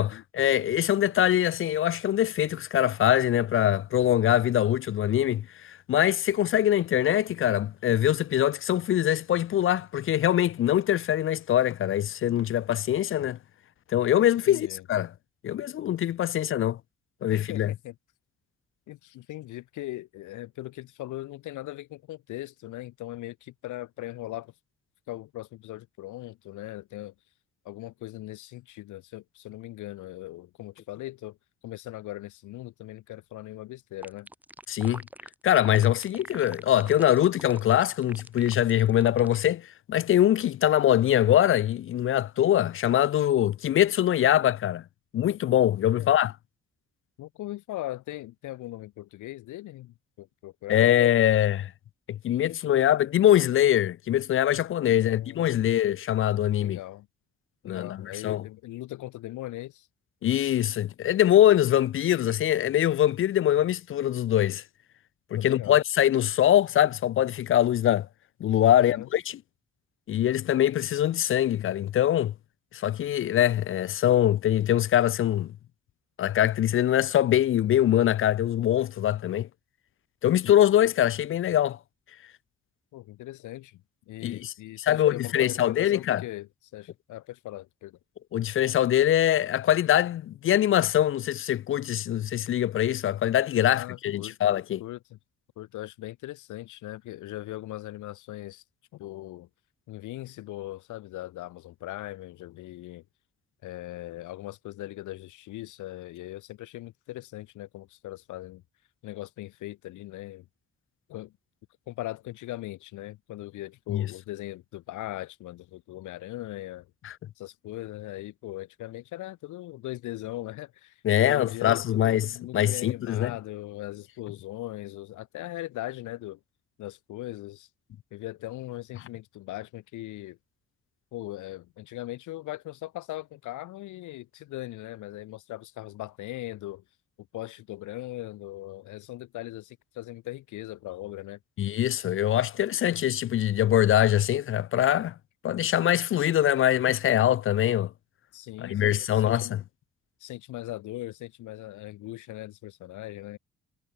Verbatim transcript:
É, esse é um detalhe, assim, eu acho que é um defeito que os caras fazem, né, pra prolongar a vida útil do anime. Mas você consegue na internet, cara, é, ver os episódios que são fillers, aí você pode pular, porque realmente não interfere na história, cara. Aí se você não tiver paciência, né? Então, eu mesmo fiz isso, Entendi. cara. Eu mesmo não tive paciência, não, pra ver filler. Entendi, porque é, pelo que ele falou, não tem nada a ver com o contexto, né? Então é meio que para para enrolar para ficar o próximo episódio pronto, né? Tem alguma coisa nesse sentido, se eu, se eu não me engano. Eu, como eu te falei, tô começando agora nesse mundo, também não quero falar nenhuma besteira, né? Sim. Cara, mas é o seguinte, velho. Ó, tem o Naruto, que é um clássico, não te podia já de recomendar pra você, mas tem um que tá na modinha agora, e, e não é à toa, chamado Kimetsu no Yaiba, cara. Muito bom, já ouviu falar? Nunca ouvi falar. Tem, tem algum nome em português dele? Vou procurar aqui. É... é Kimetsu no Yaiba, Demon Slayer. Kimetsu no Yaiba é japonês, é Demon Ah, Slayer chamado o anime, legal, na, na legal. Aí versão. ele, ele luta contra demônios, Isso, é demônios, vampiros, assim, é meio vampiro e demônio, uma mistura dos dois. é isso? Porque não Legal. pode sair no sol, sabe? Só pode ficar a luz da, do luar aí à Aham. noite. E eles também precisam de sangue, cara. Então, só que, né, é, são, tem, tem uns caras assim, um- a característica dele não é só bem, bem humana, cara, tem uns monstros lá também. Então misturou os dois, cara, achei bem legal. Pô, que interessante. E, E, e você sabe acha o que é uma boa diferencial dele, recomendação? cara? Porque você acha... Ah, pode falar, perdão. O diferencial dele é a qualidade de animação. Não sei se você curte, se- não sei se liga pra isso, a qualidade gráfica Ah, que a gente curto, fala aqui. curto, curto. Eu acho bem interessante, né? Porque eu já vi algumas animações, tipo, Invincible, sabe? Da, da Amazon Prime, eu já vi é, algumas coisas da Liga da Justiça, e aí eu sempre achei muito interessante, né? Como que os caras fazem um negócio bem feito ali, né? co- Comparado com antigamente, né? Quando eu via, tipo, os Isso. desenhos do Batman, do, do Homem-Aranha, essas coisas, aí, pô, antigamente era tudo dois dzão, né? E É, hoje em os dia é traços tudo mais, muito mais bem simples, né? animado, as explosões, os- até a realidade, né, do, das coisas. Eu vi até um recentemente do Batman que, pô, é, antigamente o Batman só passava com o carro e que se dane, né? Mas aí mostrava os carros batendo, o poste dobrando, é, são detalhes assim que trazem muita riqueza para a obra, né? Isso, eu acho interessante esse tipo de, de abordagem, assim, cara, pra, pra deixar mais fluido, né? Mais, mais real também, ó. A Sim, sim. imersão Sente, nossa. sente mais a dor, sente mais a a angústia, né, dos personagens, né?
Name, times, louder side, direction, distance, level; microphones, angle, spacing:
voice 1, 0.0-13.4 13.9-15.1 15.4-16.8 17.2-17.7 34.7-35.0 35.4-44.8 45.1-46.3 50.7-51.7 52.1-56.8 57.7-58.4 60.2-64.6 65.3-68.1 68.4-69.4 70.1-72.3 72.7-75.5 76.2-79.5 80.2-81.8 84.2-86.2 88.3-94.8 113.9-114.1 117.0-117.1 121.0-123.3 141.6-145.1 145.4-147.9 148.6-149.6, left 11 dB, 45° left, 0.4 m, -23 dB
voice 2, 14.5-14.9 17.3-17.9 18.9-24.5 25.1-27.1 27.6-31.4 31.6-34.3 45.9-46.1 47.2-50.9 54.9-55.7 56.6-57.1 57.6-59.9 65.3-65.8 68.7-69.1 82.9-88.0 93.7-94.4 94.8-95.2 95.6-98.6 98.9-99.5 99.9-103.0 103.6-108.6 109.0-110.5 111.1-111.3 111.9-116.9 117.4-120.9 121.2-126.4 126.8-127.7 128.1-130.4 131.1-136.8 137.2-141.4 148.3-149.6 150.2-153.4, left 16 dB, 80° left, 0.8 m, -39 dB
sound 1, 34.0-39.5, right 1 dB, 5° right, 0.7 m, -44 dB
cardioid pair, 90°, 30 cm